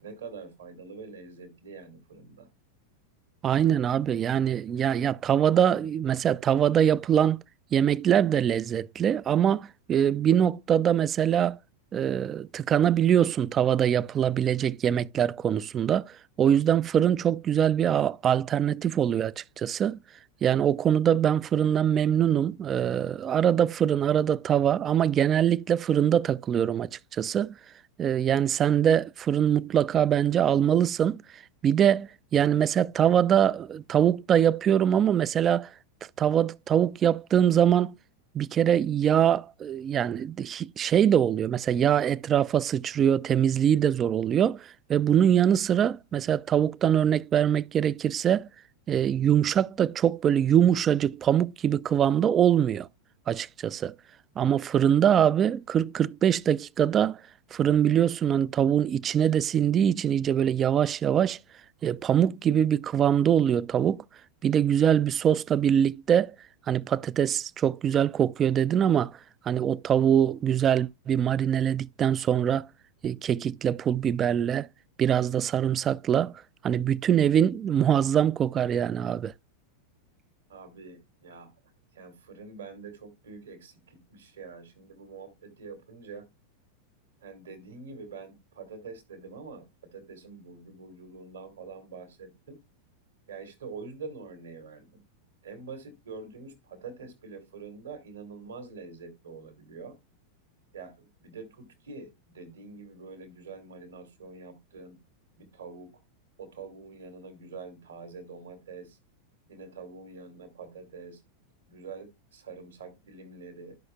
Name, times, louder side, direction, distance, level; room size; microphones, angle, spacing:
voice 1, 0.0-2.5 80.5-81.5 81.9-86.3 87.2-92.6 93.3-95.0 95.4-100.0 100.7-105.0 105.4-106.0 106.4-109.0 109.5-111.2 111.7-113.8, right 4 dB, 65° right, 2.0 m, -45 dB
voice 2, 3.4-7.4 7.7-11.6 11.9-20.0 20.4-27.5 28.0-35.7 36.2-38.0 38.3-48.5 48.9-52.9 53.3-53.9 54.4-57.2 57.5-61.4 61.8-64.0 64.4-66.4 66.7-69.2 69.4-72.7 73.0-74.7 75.0-79.3, right 9 dB, 25° right, 0.3 m, -23 dB
13.5 x 5.7 x 2.2 m
figure-of-eight pair, 90°, 0 cm